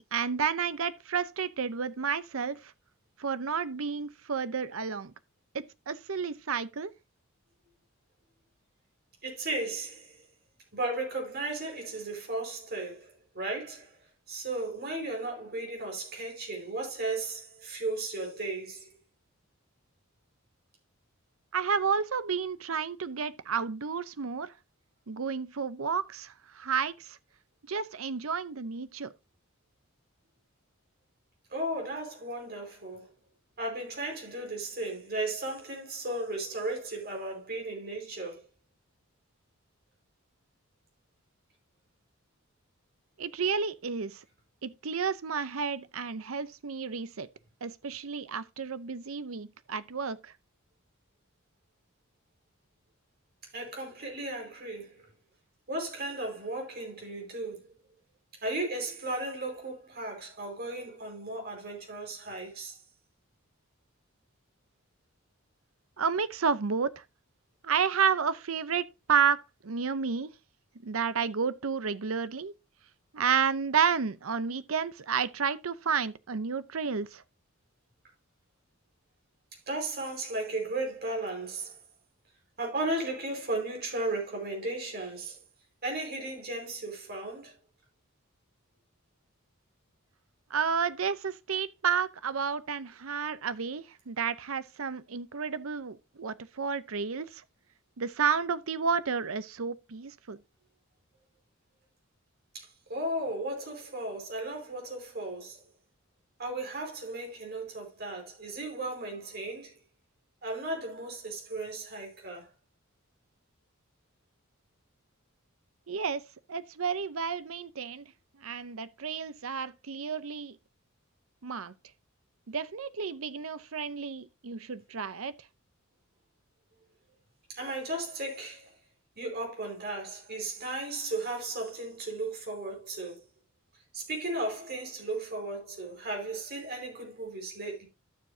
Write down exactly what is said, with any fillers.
And then I get frustrated with myself for not being further along. It's a silly cycle. It is, but recognizing it is the first step, right? So when you're not reading or sketching, what else fuels your days? I have also been trying to get outdoors more, going for walks, hikes, just enjoying the nature. Oh, that's wonderful. I've been trying to do the same. There is something so restorative about being in nature. It really is. It clears my head and helps me reset, especially after a busy week at work. I completely agree. What kind of walking do you do? Are you exploring local parks or going on more adventurous hikes? A mix of both. I have a favorite park near me that I go to regularly, and then on weekends I try to find a new trails. That sounds like a great balance. I'm always looking for neutral recommendations. Any hidden gems you found? Uh, there's a state park about an hour away that has some incredible waterfall trails. The sound of the water is so peaceful. Oh, waterfalls. I love waterfalls. I will have to make a note of that. Is it well maintained? I'm not the most experienced hiker. Yes, it's very well maintained and the trails are clearly marked. Definitely beginner friendly, you should try it. I might just take you up on that. It's nice to have something to look forward to. Speaking of things to look forward to, have you seen any good movies lately?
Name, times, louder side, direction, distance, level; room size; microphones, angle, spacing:
voice 1, 0.0-2.7 3.2-5.1 5.5-6.9 21.5-24.5 25.1-27.2 27.7-29.1 43.2-44.2 44.6-47.3 47.6-50.3 66.0-67.0 67.6-70.3 70.8-72.5 73.1-77.2 90.5-97.4 98.0-100.4 115.9-116.2 116.5-118.1 118.4-120.6 121.4-121.7 122.5-125.3, right 6 dB, 75° right, 0.7 m, -31 dB
voice 2, 9.2-10.2 10.7-14.0 14.3-18.9 31.5-33.1 33.6-38.5 53.5-55.1 55.7-57.7 58.4-62.8 79.7-81.8 82.6-85.4 85.8-87.5 102.5-105.6 106.4-109.7 110.4-112.5 127.5-128.7 129.2-133.2 133.9-137.8, right 2 dB, 50° right, 4.8 m, -35 dB
12.5 x 7.1 x 2.7 m
head